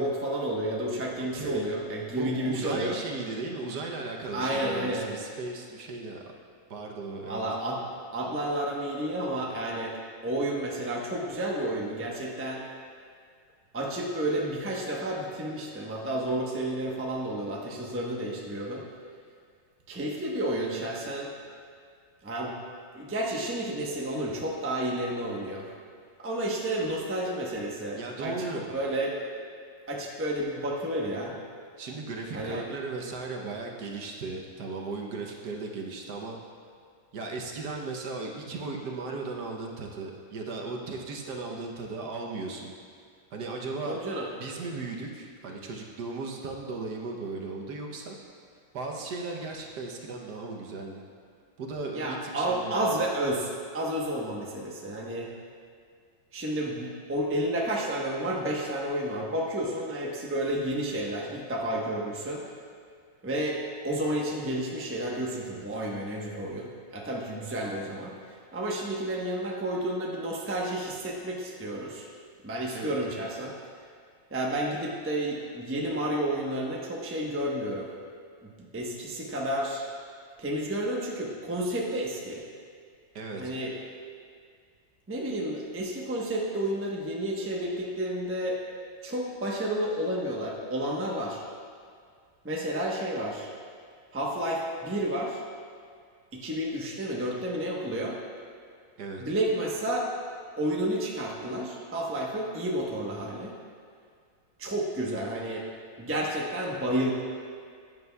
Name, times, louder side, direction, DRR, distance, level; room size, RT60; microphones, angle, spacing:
voice 1, 0.0-2.9 4.3-5.1 7.2-7.8 8.1-10.0 10.2-12.6 13.7-18.8 19.9-21.3 22.2-22.6 22.9-25.7 26.2-29.4 29.9-31.3 32.3-32.7 43.9-44.3 51.9-55.3 56.3-62.4 63.2-63.6 63.8-68.1 68.5-72.1 72.4-73.5 74.3-77.9 78.4-79.8 80.4-82.4 83.4-83.7 85.1-88.6 89.0-91.4 92.4-93.5 94.1-95.4 96.3-98.2 99.2-100.1 100.6-103.5 104.6-105.6 106.0-107.1, right 1 dB, 15° right, -3 dB, 0.5 m, -31 dB
voice 2, 1.3-1.7 2.2-6.2 6.7-7.5 27.9-28.6 31.8-36.4 37.1-42.7 43.3-44.0 44.4-48.2 48.7-51.0 51.6-52.9 72.7-73.0 83.1-83.5 99.0-99.2, right 3 dB, 65° right, 1 dB, 1.3 m, -36 dB
15.0 x 9.4 x 2.3 m, 2.1 s
omnidirectional pair, 2.1 m